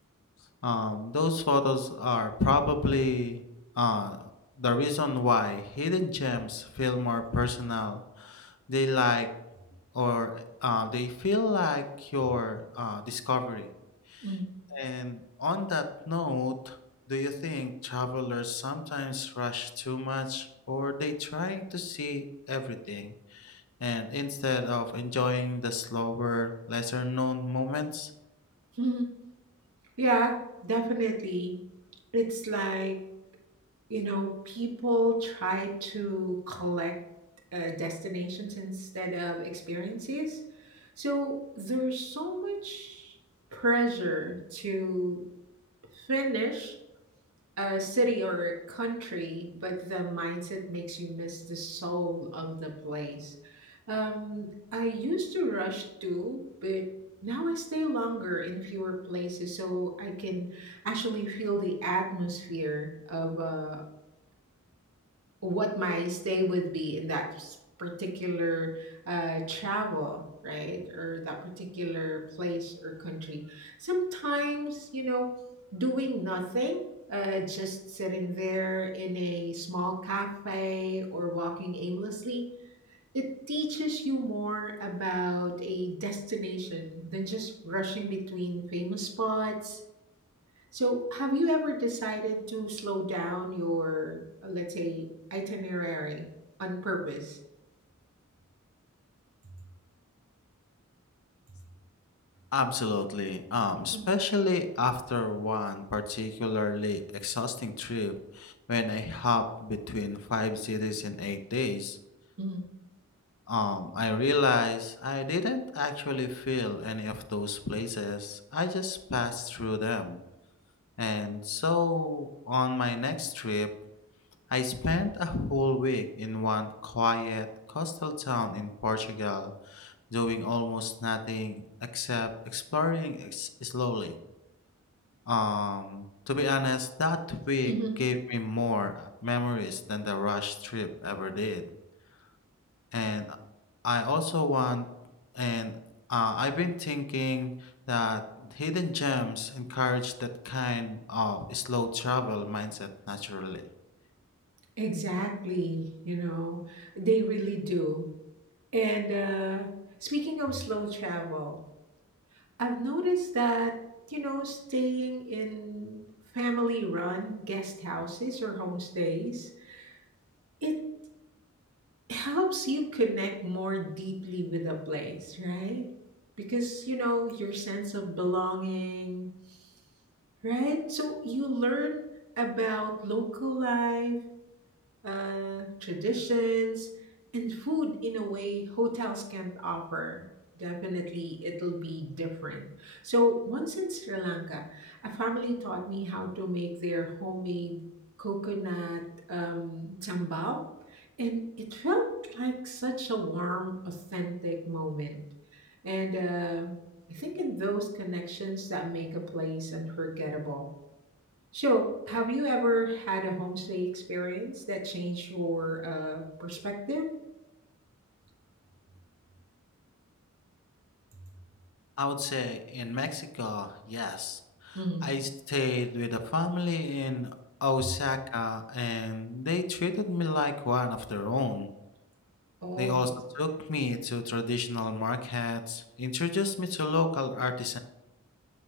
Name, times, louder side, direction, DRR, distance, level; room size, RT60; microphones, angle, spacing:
voice 1, 0.6-3.4 3.8-4.2 4.6-9.3 9.9-13.7 14.1-14.3 14.7-16.8 17.1-28.1 102.5-112.0 113.5-120.2 121.0-123.7 124.5-131.6 131.9-134.2 135.3-137.7 138.0-141.7 142.9-143.4 143.8-144.8 145.3-145.7 146.1-153.6 222.0-227.3 227.6-231.7 232.8-233.1 233.3-237.8, left 3 dB, 75° left, 9 dB, 0.8 m, -30 dB
voice 2, 28.7-29.1 30.0-31.6 32.1-33.0 33.9-36.9 37.5-40.4 40.7-43.1 43.5-45.2 45.9-46.8 47.6-56.9 57.2-63.8 65.4-75.3 75.7-76.8 77.1-82.4 83.1-89.8 90.7-96.3 96.6-97.4 103.9-104.1 112.4-112.6 137.6-138.0 154.8-158.1 158.7-161.6 162.6-163.8 164.1-166.0 166.3-170.0 170.6-170.8 172.1-175.9 176.4-179.3 180.4-182.0 182.4-184.2 185.0-186.9 187.3-190.2 190.5-197.8 198.2-199.0 199.3-200.6 200.9-205.2 205.8-206.7 207.1-210.7 211.5-217.1 224.7-225.1 232.6-233.0, right 1 dB, 90° right, 3 dB, 1.5 m, -31 dB
7.5 x 7.0 x 3.2 m, 0.96 s
head